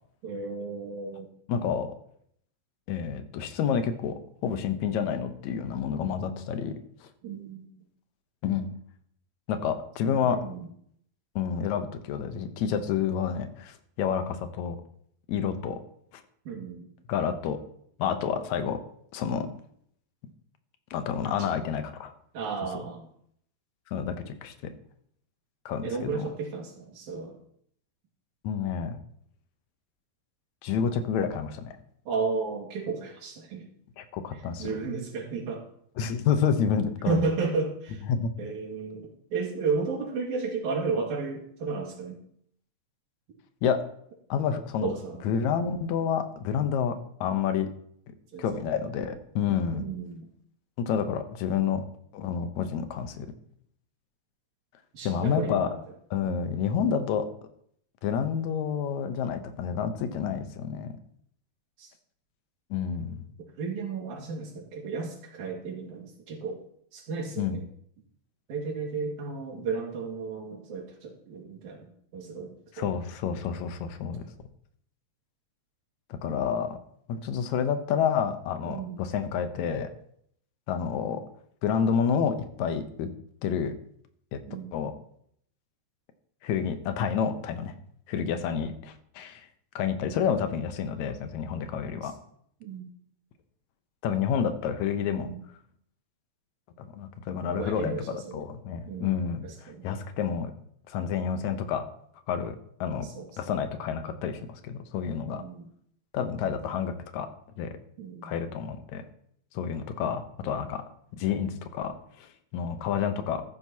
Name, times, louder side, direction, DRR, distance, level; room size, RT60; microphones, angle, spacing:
voice 1, 0.2-1.3 7.2-7.8 10.0-10.7 16.4-16.9 21.4-21.6 22.3-23.1 25.8-27.4 32.0-33.7 34.3-35.6 37.1-38.0 38.4-42.2 44.8-45.2 48.3-48.7 49.7-50.3 54.9-55.8 56.2-56.6 61.8-61.9 63.6-66.6 66.9-67.6 68.5-72.9 78.6-79.0 84.5-84.7 92.0-92.1 92.6-92.8 95.2-95.4 97.5-98.5 98.9-99.1 99.4-99.9 103.0-103.3 105.3-105.7 108.0-108.4, right 4 dB, 80° right, 0 dB, 3.4 m, -33 dB
voice 2, 1.5-1.9 2.9-6.7 7.0-7.1 8.4-8.7 9.5-10.4 11.4-14.8 15.3-15.8 17.1-17.6 18.0-18.8 19.1-19.5 20.9-22.1 23.9-24.7 25.7-26.3 28.4-29.0 30.6-31.8 34.0-34.7 36.0-37.3 38.1-38.3 43.6-43.8 44.3-44.9 45.2-47.7 48.4-49.8 50.8-51.8 52.1-53.3 55.0-55.7 56.1-57.3 58.0-60.9 62.7-63.2 67.4-67.6 72.7-74.2 76.1-76.8 77.1-79.9 80.7-81.2 81.6-83.1 83.4-83.7 84.3-84.4 84.7-84.9 86.4-87.7 88.1-89.5 89.8-92.1 94.0-95.3 96.8-100.5 100.9-101.9 102.3-103.1 103.4-105.4 106.1-107.3 107.6-107.7 108.2-109.1 109.5-110.8 111.2-113.4, left 7 dB, 75° left, 9 dB, 2.2 m, -29 dB
13.5 x 10.5 x 2.8 m, 0.66 s
omnidirectional pair, 3.3 m